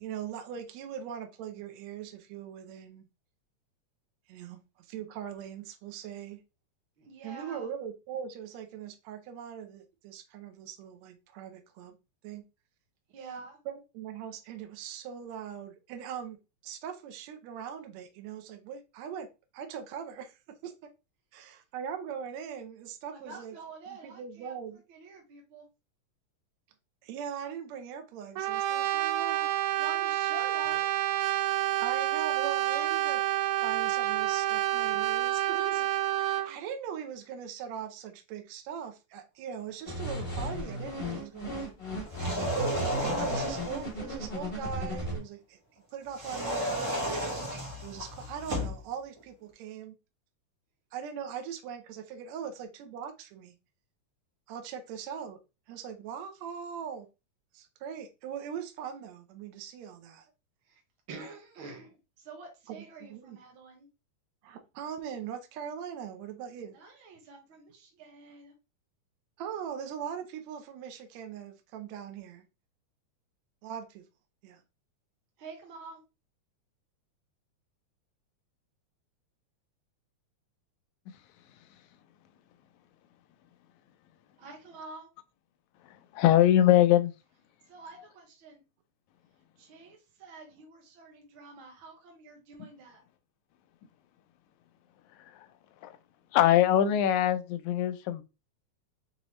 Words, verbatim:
You know, like you would want to plug your ears if you were within, you know, a few car lanes, we'll say. Yeah. And we were really close. It was like in this parking lot of the, this kind of this little like private club thing. Yeah. Right in my house, and it was so loud. And um, stuff was shooting around a bit, you know. It's like, wait, I went, I took cover. like, like, I'm going in. Stuff like, was I'm like, going in. I can't freaking hear people. Yeah, I didn't bring earplugs. I, I know. Well, I ended up finding something I stuffed my ears. I didn't know he was going to set off such big stuff. Uh, you know, it's just a little party. I didn't know he was going to. It was this old guy. It was like he put it up on there. It was this. I don't know. All these people came. I didn't know. I just went because I figured, oh, it's like two blocks for me. I'll check this out. I was like, wow, it's great. It, it was fun, though, I mean, to see all that. So what state are you from, Adeline? I'm in North Carolina. What about you? Nice. I'm from Michigan. Oh, there's a lot of people from Michigan that have come down here. A lot of people, yeah. Hey, come on. Hi, Kamal. How are you, Megan? So I have a question. Chase said you were starting drama. How come you're doing that? I only asked if you knew some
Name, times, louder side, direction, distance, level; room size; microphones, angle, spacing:
voice 1, 0.0-3.0 4.3-6.4 7.2-11.9 12.2-12.4 13.7-19.3 19.5-20.4 20.6-20.9 21.3-23.6 23.9-24.8 27.0-29.5 31.8-33.2 33.6-41.7 43.0-45.6 45.9-47.2 47.8-50.0 50.9-53.5 54.5-55.4 55.7-57.1 57.5-60.3 62.7-63.4 64.4-66.8 69.4-72.4 73.6-74.0 74.4-74.6, right 8 dB, 75° right, 1.9 m, -40 dB
voice 2, 7.0-7.7 13.1-13.6 23.1-24.6 24.9-25.7 29.8-30.9 60.7-60.8 61.1-63.9 66.7-68.5 75.4-76.0 84.4-85.1 87.7-88.6 89.6-93.0, right 3 dB, 55° right, 1.7 m, -47 dB
Brass instrument, 28.4-36.5, right 14 dB, 90° right, 2.0 m, -28 dB
sound 1, 39.9-45.2, equal, 25° left, 1.6 m, -35 dB
sound 2, 42.0-43.9 46.1-48.8, equal, 35° right, 1.3 m, -32 dB
voice 3, 86.1-87.1 96.3-98.2, left 12 dB, 85° left, 1.9 m, -22 dB
5.4 x 3.0 x 3.0 m
omnidirectional pair, 3.4 m